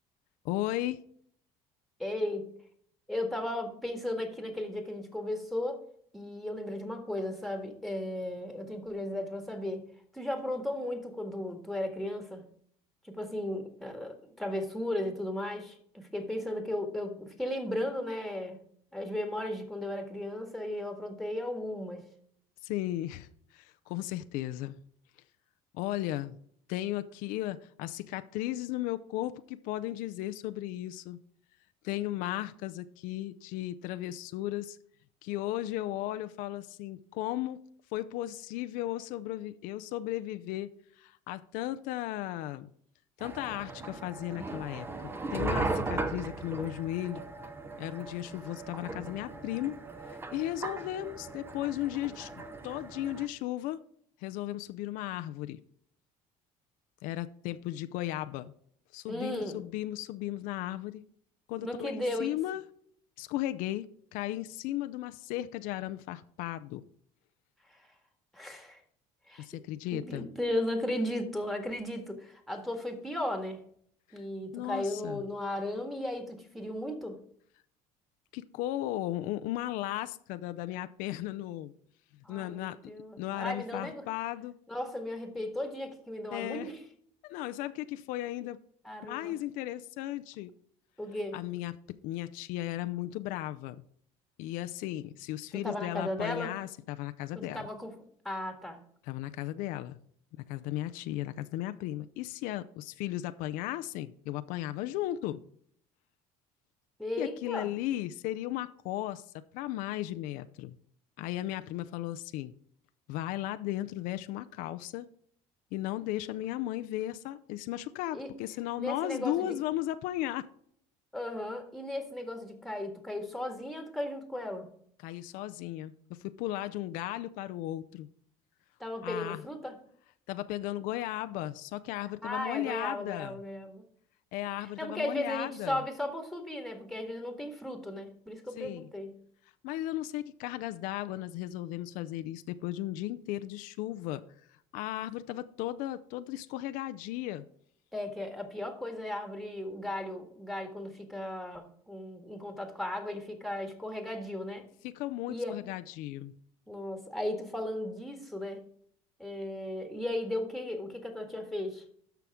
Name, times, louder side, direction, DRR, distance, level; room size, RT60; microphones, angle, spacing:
voice 1, 0.4-1.0 22.6-24.8 25.7-26.4 26.7-31.2 31.8-34.8 35.2-37.6 37.9-40.7 41.0-42.7 43.2-44.9 45.3-47.2 47.8-49.7 50.1-52.3 52.6-53.8 54.2-55.6 57.0-58.5 58.9-61.0 61.5-62.6 63.2-63.9 64.1-66.8 69.4-70.3 74.5-75.2 78.3-81.7 82.3-82.8 83.2-84.6 86.3-86.7 87.2-88.6 89.0-90.5 91.3-91.8 92.0-93.8 94.4-97.7 99.0-100.0 100.3-105.4 107.2-109.2 109.5-110.8 111.2-112.5 113.1-115.1 115.7-120.5 125.0-128.1 129.0-129.4 130.3-133.4 134.3-135.8 138.6-138.9 139.6-144.2 144.7-147.4 154.8-156.3, left 14 dB, 75° left, 10 dB, 0.5 m, -35 dB
voice 2, 2.0-2.5 3.1-5.8 6.1-9.8 10.1-12.4 13.0-18.6 18.9-22.0 59.1-59.6 61.6-62.3 67.7-67.9 68.3-68.8 69.3-69.5 69.9-73.6 74.1-77.2 82.2-84.1 84.7-86.8 88.8-89.3 91.0-91.4 95.6-96.6 97.3-97.9 98.3-98.8 107.0-107.7 118.1-118.3 118.8-119.6 121.1-124.7 128.8-129.8 132.2-133.8 134.8-139.2 147.9-154.6 155.3-155.6 156.7-158.7 159.2-161.8, left 1 dB, ahead, 4 dB, 1.7 m, -36 dB
sound 1, 43.2-53.3, right 3 dB, 15° right, 0.8 m, -38 dB
13.0 x 5.9 x 3.6 m, 0.63 s
cardioid pair, 125°, 14 cm